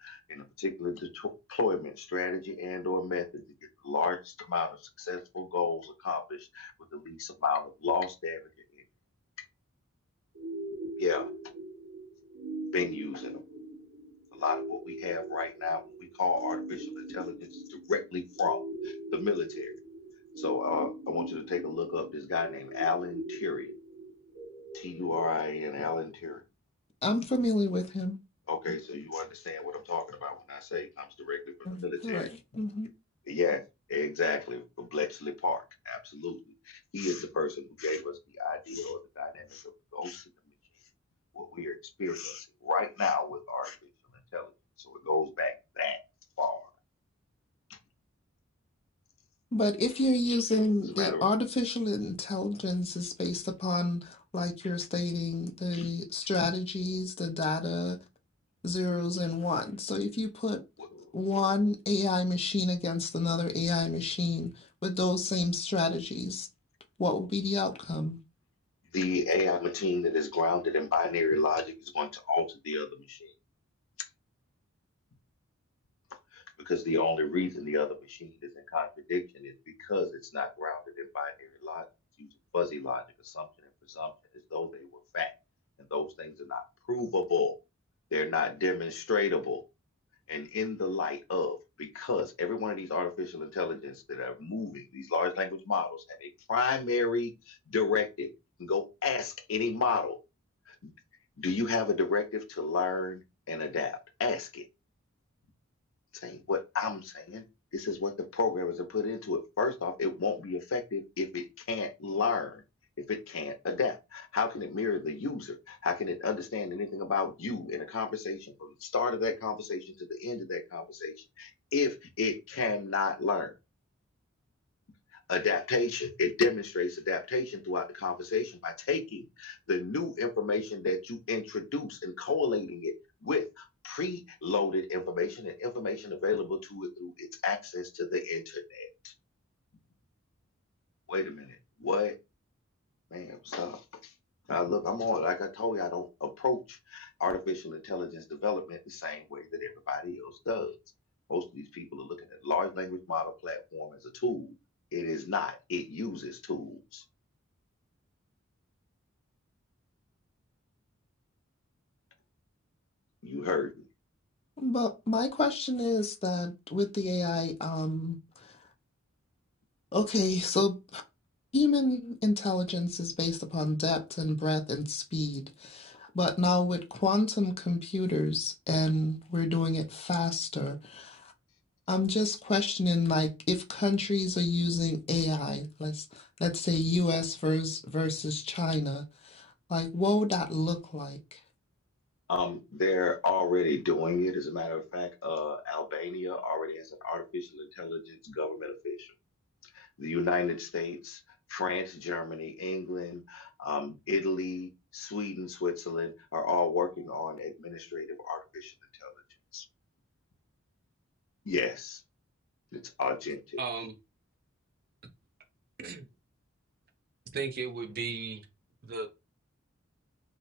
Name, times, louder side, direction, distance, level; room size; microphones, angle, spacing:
voice 1, 0.0-3.3 3.8-8.4 11.0-11.3 12.7-13.4 14.3-15.8 16.2-18.6 19.1-19.7 20.4-23.7 24.7-26.4 28.5-31.4 31.7-32.3 33.3-33.6 33.9-36.4 36.9-39.6 39.9-40.2 41.3-43.8 44.3-44.5 44.9-46.0 46.4-46.7 50.8-51.2 55.8-55.9 60.8-61.0 68.9-73.3 76.3-79.5 79.8-81.8 82.2-82.3 82.5-83.5 83.9-84.1 84.5-84.9 85.1-85.3 85.9-87.5 88.1-89.6 90.3-98.3 98.6-100.2 100.7-100.9 101.4-103.2 103.5-104.7 106.1-107.4 107.7-112.6 113.0-123.5 125.3-132.9 133.2-139.1 141.1-142.1 143.1-143.8 144.5-150.8 151.3-152.2 152.4-154.5 154.9-157.0 163.2-163.8 192.3-199.1 199.8-201.2 201.5-208.7 209.0-209.1 209.5-209.6 211.5-212.0 212.7-213.6, left 4 dB, 85° left, 0.7 m, -32 dB
sound 1, 10.3-26.3, right 2 dB, 90° right, 0.9 m, -41 dB
voice 2, 27.0-28.2 31.7-32.3 32.5-32.9 49.5-58.0 58.6-60.6 61.1-64.5 64.8-66.5 67.0-68.2 164.6-168.2 169.9-171.0 171.5-181.3 181.9-191.4, left 2 dB, 30° left, 0.5 m, -29 dB
voice 3, 213.6-213.9 215.8-216.1 217.3-218.5 218.9-219.1, right 4 dB, 50° right, 0.6 m, -35 dB
2.6 x 2.1 x 4.0 m
head